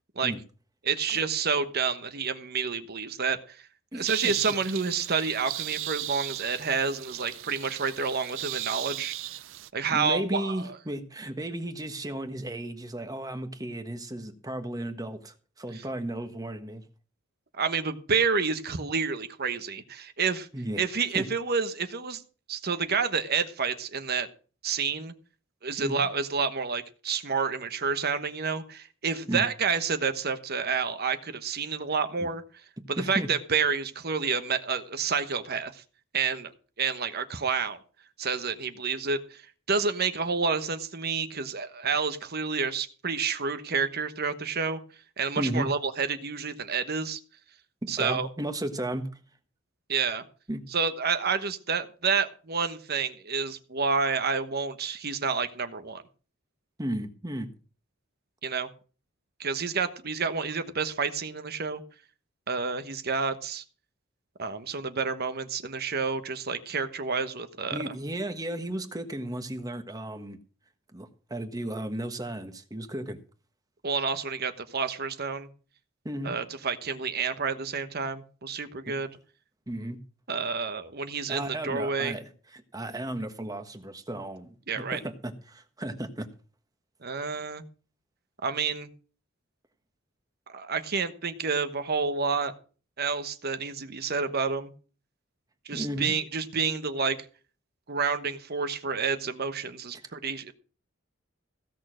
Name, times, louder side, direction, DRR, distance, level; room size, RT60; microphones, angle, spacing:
voice 1, 0.8-3.6 3.9-9.1 9.7-10.6 15.7-15.8 17.5-20.5 20.8-22.2 22.5-24.3 24.6-25.1 25.6-32.4 32.9-35.8 36.1-36.5 36.8-37.8 38.2-39.4 39.7-44.8 45.2-47.2 47.9-48.3 49.9-50.2 50.7-56.0 58.4-58.7 59.4-61.8 62.5-63.6 64.4-67.9 73.8-75.5 76.2-79.1 80.3-82.2 84.7-85.0 87.0-87.6 88.4-88.9 90.5-92.5 93.0-94.7 95.6-97.2 97.9-100.5, right 5 dB, 50° right, 9 dB, 1.1 m, -29 dB
voice 2, 3.9-4.3 9.9-16.8 20.5-20.8 21.1-21.3 25.8-26.1 29.3-29.4 32.2-32.3 33.0-33.3 45.4-45.7 47.8-49.1 50.5-50.6 56.8-57.5 67.7-70.4 70.9-73.2 76.0-76.4 78.9-79.0 79.7-80.0 81.3-86.3 95.7-96.1, right 1 dB, 20° right, 7 dB, 1.3 m, -34 dB
sound 1, 4.1-9.7, right 15 dB, 70° right, 0.6 m, -36 dB
16.0 x 6.6 x 6.3 m, 0.39 s
head